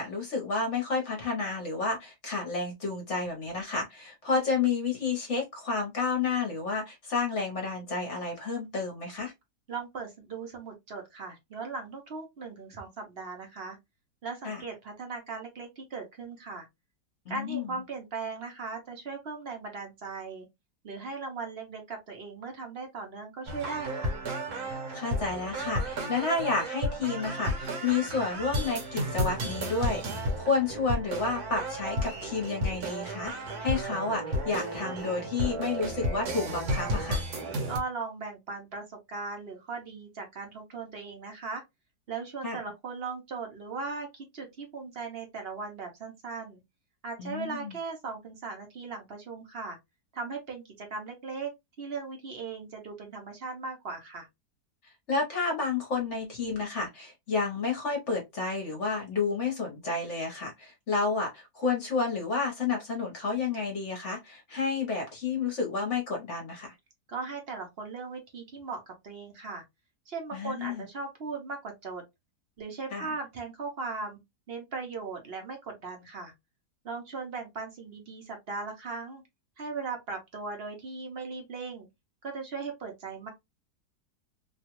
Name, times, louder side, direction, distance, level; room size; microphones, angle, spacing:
voice 1, 0.0-9.3 14.4-14.6 17.3-17.7 24.6-37.2 42.4-42.6 47.2-47.7 55.1-66.7 70.3-70.8 72.9-73.1, left 4 dB, 50° left, 1.1 m, -31 dB
voice 2, 9.7-13.8 14.2-16.6 17.3-20.5 20.8-24.1 37.6-41.6 42.1-46.6 47.0-49.8 50.1-51.5 51.8-54.3 67.1-69.6 70.1-72.0 72.6-74.2 74.5-76.3 76.8-79.2 79.6-81.9 82.2-83.3, right 4 dB, 45° right, 0.8 m, -38 dB
sound 1, 23.5-37.8, equal, 70° right, 1.4 m, -33 dB
3.1 x 2.3 x 2.9 m
omnidirectional pair, 1.8 m